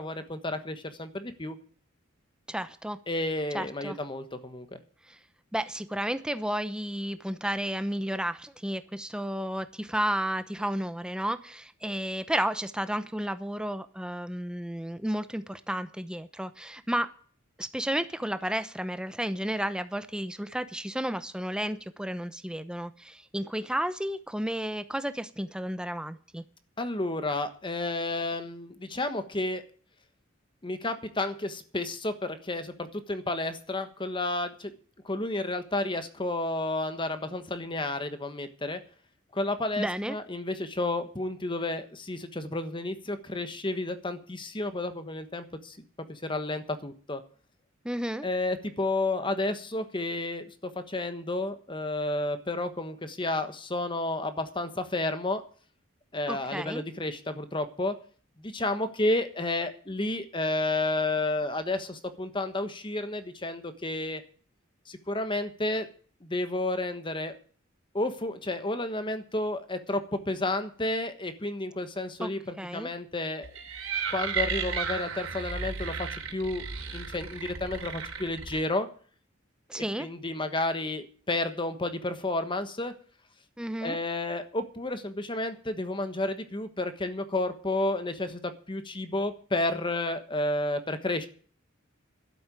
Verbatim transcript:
vorrei puntare a crescere sempre di più. Certo, E certo. m'aiuta molto comunque. Beh, sicuramente vuoi puntare a migliorarti e questo ti fa ti fa onore, no, ehm, però c'è stato anche un lavoro, uhm, molto importante dietro. Ma specialmente con la palestra, ma in realtà in generale a volte i risultati ci sono, ma sono lenti oppure non si vedono. In quei casi come cosa ti ha spinto ad andare avanti? Allora, ehm, diciamo che mi capita anche spesso perché soprattutto in palestra con la cioè con l'uni in realtà riesco ad andare abbastanza lineare, devo ammettere. Con la palestra Bene, invece c'ho punti dove sì, s cioè soprattutto all'inizio crescevi da tantissimo, poi dopo con il tempo si proprio si rallenta tutto. mh-mh, Ehm, tipo adesso che sto facendo, uhm, però comunque sia sono abbastanza fermo, ehm, a livello okay, di crescita purtroppo. Diciamo che, ehm, lì, ehm, adesso sto puntando a uscirne dicendo che sicuramente devo rendere o fu cioè o l'allenamento è troppo pesante e quindi in quel senso lì okay, praticamente quando arrivo magari al terzo allenamento lo faccio più in cioè indirettamente lo faccio più leggero e sì, quindi magari perdo un po' di performance, mh-mh, ehm, oppure semplicemente devo mangiare di più perché il mio corpo necessita più cibo per ehm, per cresc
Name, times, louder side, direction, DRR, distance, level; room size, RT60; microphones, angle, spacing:
voice 1, 0.0-1.6 3.1-4.8 26.8-29.6 30.6-34.7 35.0-38.8 39.3-45.8 46.1-47.2 48.2-55.4 56.1-57.9 58.4-64.2 64.9-65.9 66.2-67.3 67.9-73.5 74.1-78.9 79.8-82.9 83.8-91.3, left 2 dB, 25° left, 10 dB, 1.3 m, -31 dB
voice 2, 2.5-3.0 3.5-4.0 5.1-5.2 5.5-17.1 17.6-26.4 39.8-40.2 47.8-48.3 56.3-56.8 72.2-72.3 72.6-72.9 79.7-80.1 83.6-84.0, right 1 dB, 5° right, 11 dB, 0.8 m, -32 dB
sound 1, 73.4-78.6, right 5 dB, 80° right, 3.0 m, -34 dB
12.5 x 7.9 x 9.2 m, 0.43 s
head